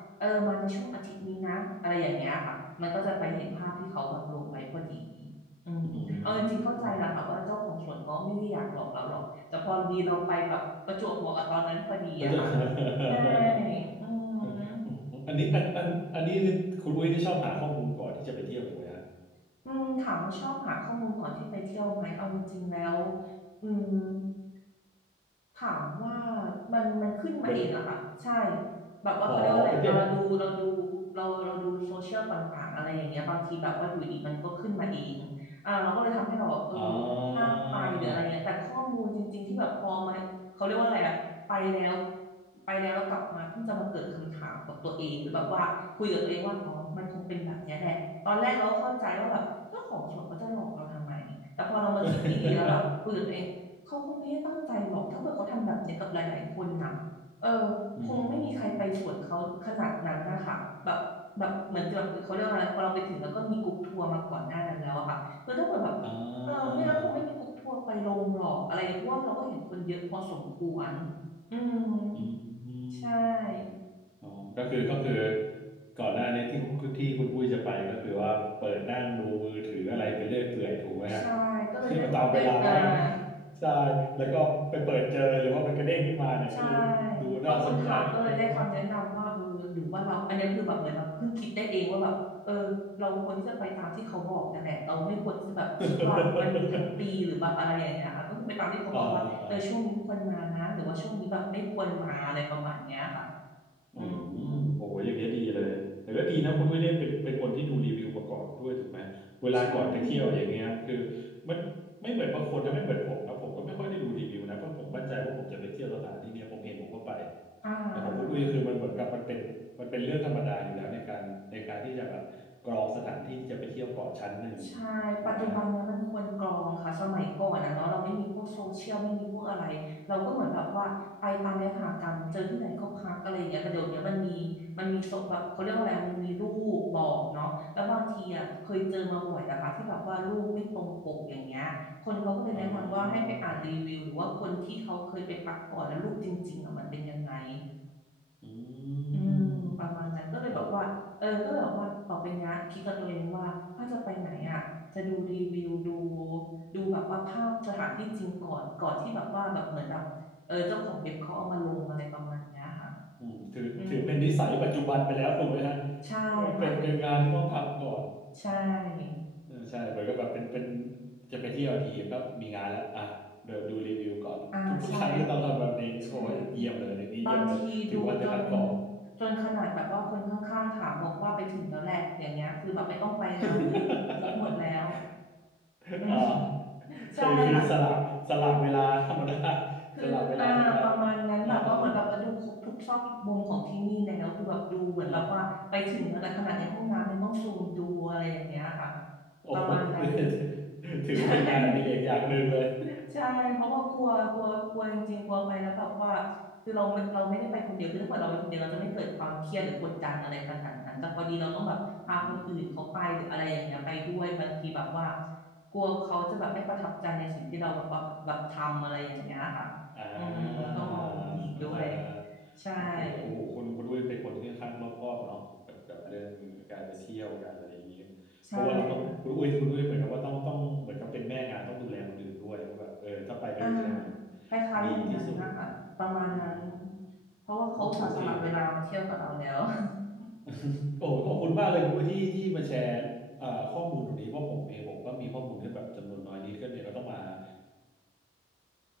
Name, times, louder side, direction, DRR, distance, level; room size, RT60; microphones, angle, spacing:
voice 1, 0.2-5.3 5.7-9.2 9.5-12.5 13.1-14.8 19.6-23.1 23.6-24.3 25.5-28.6 29.0-37.0 37.3-40.2 40.6-42.0 42.7-48.0 48.2-49.4 49.7-53.5 53.9-57.0 57.4-61.0 61.4-65.2 65.5-65.9 66.5-71.1 71.5-72.2 73.0-73.7 81.2-83.1 86.5-92.1 92.4-95.7 96.0-99.2 99.5-103.3 104.0-104.6 109.6-110.3 117.6-118.5 124.7-130.9 131.2-141.8 142.0-147.6 149.1-150.9 151.2-154.6 154.9-156.5 156.7-160.0 160.5-162.9 163.8-164.3 166.0-166.9 168.4-169.2 174.5-175.3 176.1-176.6 177.2-178.8 179.2-183.9 184.2-185.0 186.0-186.4 186.9-187.7 190.0-198.9 199.5-200.3 201.1-201.7 202.9-206.2 206.7-211.8 212.1-215.1 215.7-219.7 220.2-222.1 222.6-223.3 226.0-226.1 228.5-229.2 233.6-234.1 234.5-236.9 237.5-240.2, equal, 45° left, -2 dB, 0.9 m, -32 dB
voice 2, 5.9-6.9 12.2-13.6 14.4-14.5 14.8-19.0 27.4-27.6 29.3-30.1 36.7-38.2 52.0-52.8 58.0-58.8 66.0-67.0 72.1-73.1 74.2-75.4 76.0-81.3 81.9-83.0 83.6-88.7 95.8-96.9 98.9-99.6 103.9-105.8 106.1-109.1 109.4-111.6 112.0-117.3 117.9-122.2 122.6-124.7 125.3-125.5 142.5-143.6 148.4-149.7 150.5-150.7 163.2-165.9 166.3-168.1 169.5-171.0 171.3-173.1 173.4-174.4 174.7-177.6 177.9-178.8 183.4-184.5 184.9-185.0 185.8-186.5 186.9-190.9 191.4-191.8 195.0-195.2 199.4-200.5 200.8-202.9 212.2-212.4 219.9-222.2 223.0-225.4 225.7-228.0 228.6-234.1 234.8-235.4 236.3-236.4 237.8-238.4 240.5-243.1 243.4-247.4, right 1 dB, 10° left, -4 dB, 1.2 m, -31 dB
5.7 x 5.2 x 3.3 m, 1.2 s
head